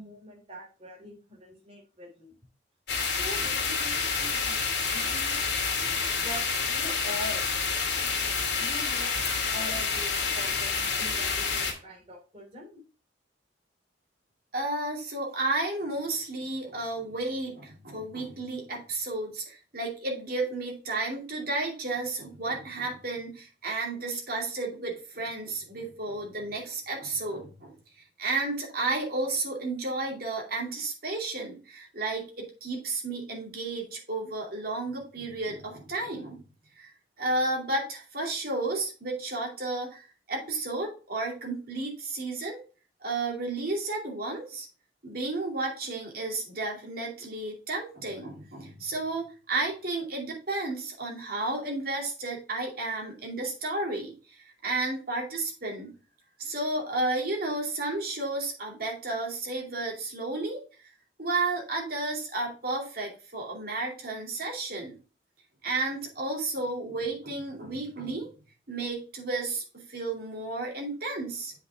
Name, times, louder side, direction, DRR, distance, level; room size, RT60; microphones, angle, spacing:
voice 1, 0.0-2.4 3.2-5.7 6.2-7.5 8.6-12.8, left 1 dB, 35° right, 0 dB, 2.9 m, -43 dB
sound 1, 2.9-11.7, left 5 dB, 65° left, 2.4 m, -28 dB
voice 2, 14.5-27.7 28.2-36.4 36.8-36.9 37.2-42.6 43.0-44.7 45.0-55.9 56.4-60.6 61.2-65.0 65.6-68.3 68.7-71.5, right 2 dB, 55° right, -1 dB, 2.6 m, -32 dB
7.7 x 5.7 x 3.5 m, 0.36 s
head